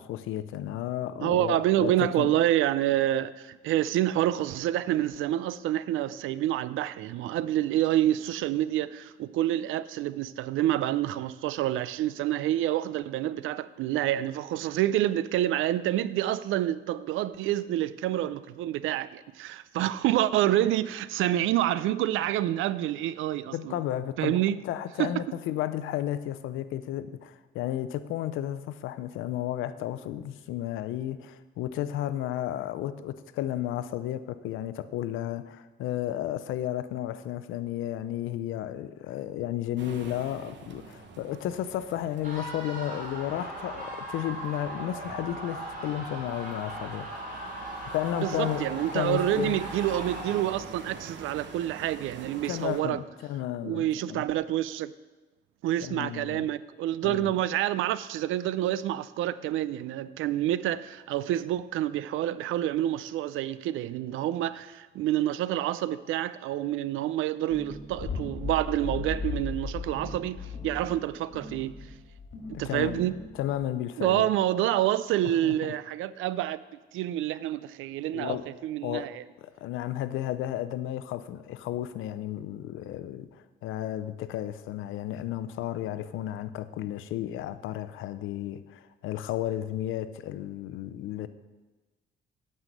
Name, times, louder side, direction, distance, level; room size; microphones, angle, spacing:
voice 1, 0.0-2.3 23.5-47.2 47.9-49.6 52.4-54.2 55.8-56.5 57.0-57.3 72.6-73.0 73.3-74.3 75.2-75.7 78.1-78.5 78.8-79.1 79.4-91.3, left 12 dB, 90° left, 0.6 m, -33 dB
voice 2, 1.2-23.8 24.2-24.6 25.0-25.1 48.2-53.0 53.6-54.9 55.6-70.4 70.6-71.7 72.6-73.1 74.0-76.6 76.9-78.4 78.6-79.2, right 13 dB, 85° right, 0.4 m, -28 dB
sound 1, 39.8-52.8, right 5 dB, 65° right, 1.2 m, -46 dB
sound 2, 42.2-50.4, right 1 dB, 40° right, 2.6 m, -38 dB
sound 3, 67.5-73.7, left 4 dB, 60° left, 2.0 m, -37 dB
9.0 x 5.6 x 7.8 m
cardioid pair, 90°, 20 cm